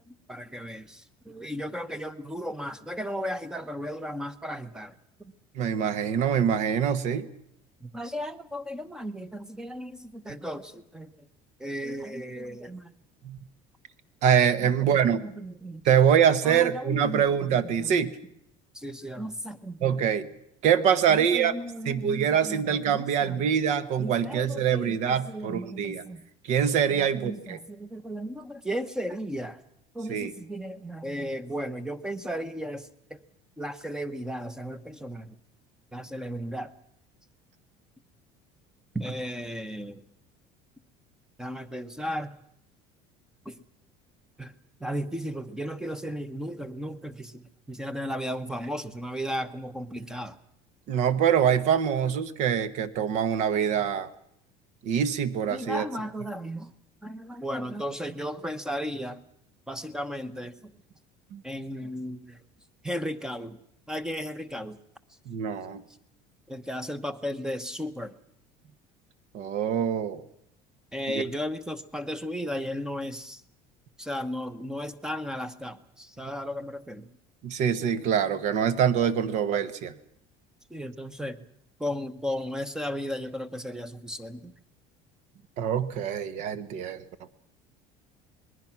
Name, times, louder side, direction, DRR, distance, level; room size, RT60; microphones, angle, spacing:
voice 1, 0.0-4.9 5.2-5.3 7.8-11.1 11.6-12.9 14.6-16.0 16.4-18.1 18.7-20.0 21.1-23.5 24.0-26.2 26.9-29.6 29.9-33.2 33.6-35.4 35.9-36.7 38.9-40.0 41.4-42.3 43.4-43.6 44.4-44.5 44.8-50.4 55.5-56.7 57.0-59.2 59.7-60.7 61.4-62.4 62.8-63.6 63.9-64.8 66.5-68.1 70.9-73.4 74.0-77.1 80.7-81.4 81.8-84.5, equal, 5° right, 13 dB, 0.9 m, -35 dB
voice 2, 5.5-7.3 13.2-13.4 14.2-15.2 15.8-18.1 19.8-20.3 20.6-21.5 21.8-26.0 26.5-27.6 30.1-30.3 50.9-54.1 54.8-55.8 61.3-61.4 65.3-65.8 69.3-70.2 71.1-71.2 77.4-79.9 85.6-87.0, right 8 dB, 50° right, 14 dB, 1.3 m, -24 dB
27.0 x 20.5 x 6.0 m, 0.75 s
cardioid pair, 170°, 15 cm